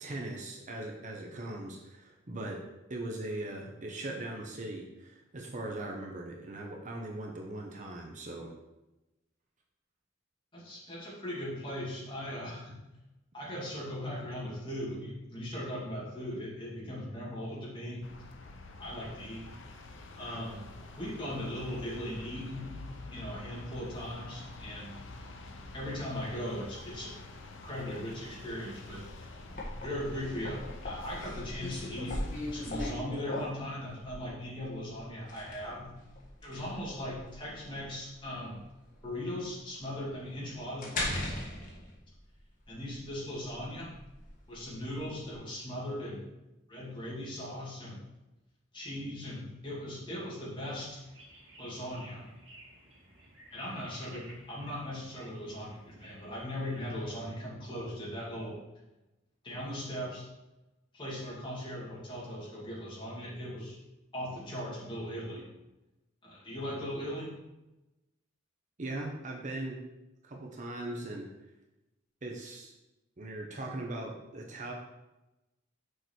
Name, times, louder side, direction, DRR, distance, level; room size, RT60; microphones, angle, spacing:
voice 1, 0.0-2.6 2.9-8.5 68.8-69.8 70.2-71.3 72.2-72.7 73.2-74.7, right 2 dB, 40° right, 0 dB, 0.9 m, -39 dB
voice 2, 10.5-12.8 13.3-18.0 18.8-19.5 20.2-20.7 21.0-22.8 23.1-25.0 25.7-27.1 27.6-29.1 29.8-32.2 32.5-35.9 36.4-38.6 39.0-41.3 42.7-43.9 44.5-46.3 46.7-48.0 48.7-51.0 51.6-52.3 53.5-58.6 59.4-60.2 60.9-63.8 64.1-65.5 66.2-67.4, equal, 25° left, -7 dB, 2.6 m, -39 dB
sound 1, 18.0-32.9, left 2 dB, 75° left, 0.8 m, -48 dB
sound 2, 29.1-45.3, left 1 dB, 45° left, 1.7 m, -40 dB
sound 3, 50.7-57.2, right 1 dB, 75° right, 1.9 m, -56 dB
6.6 x 4.8 x 4.5 m, 1.0 s
head